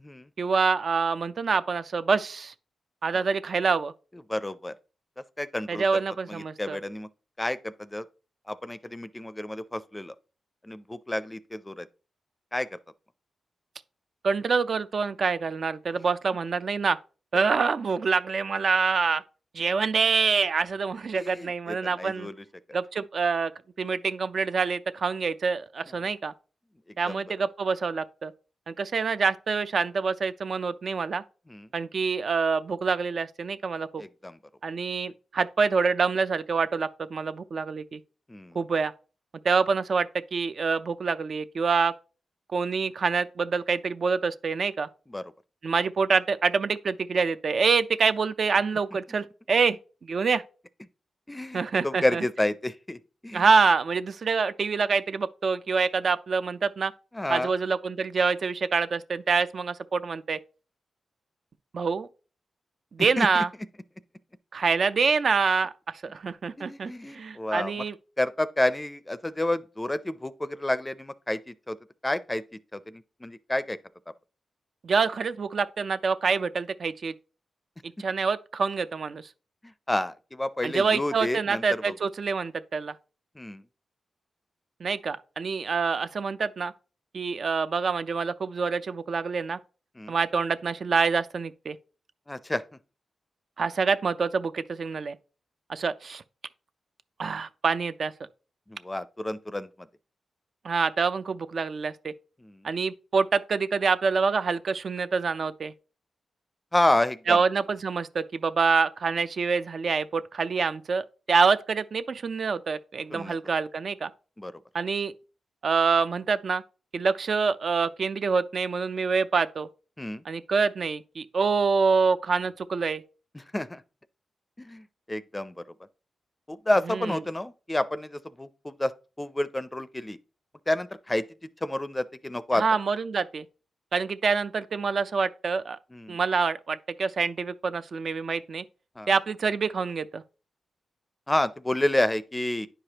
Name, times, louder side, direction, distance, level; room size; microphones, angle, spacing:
voice 1, 0.4-2.5 3.0-3.9 5.7-6.8 14.2-17.0 17.3-19.2 19.5-22.3 22.7-23.5 23.8-26.3 27.0-28.3 28.7-31.2 31.7-34.0 34.6-38.0 38.5-38.9 39.4-41.9 42.5-44.9 45.6-49.8 50.0-50.4 51.5-52.2 53.3-56.9 57.3-60.4 61.7-62.1 62.9-63.5 64.5-67.9 74.8-77.1 78.0-79.3 80.6-82.9 84.8-86.7 87.1-89.6 90.1-91.8 93.6-95.2 95.7-96.2 97.2-98.1 100.6-102.1 102.6-105.7 107.3-114.1 114.7-115.1 115.6-116.6 116.9-119.7 120.3-123.0 132.6-133.5 133.9-135.8 136.1-138.6 139.1-140.2, right 5 dB, 60° right, 0.5 m, -26 dB
voice 2, 4.3-4.7 5.4-6.0 6.3-7.1 7.4-8.1 8.5-10.1 10.6-11.9 12.5-12.8 21.1-22.4 26.0-26.1 27.1-27.2 31.5-31.7 34.0-34.4 38.3-38.6 45.1-45.2 51.3-53.4 57.1-57.5 63.0-63.4 66.6-67.8 68.2-71.8 72.0-72.4 72.7-73.8 79.6-81.9 83.4-83.6 90.0-90.1 92.3-92.6 98.7-99.9 102.4-102.7 106.7-107.4 113.1-113.4 114.4-114.5 120.0-120.2 123.3-123.8 124.6-125.6 126.5-128.9 129.2-130.2 130.7-131.2 131.6-132.6 135.9-136.2 139.0-139.1 141.3-142.7, left 1 dB, 15° left, 0.4 m, -30 dB
10.0 x 4.9 x 2.9 m
cardioid pair, 70°, 0 cm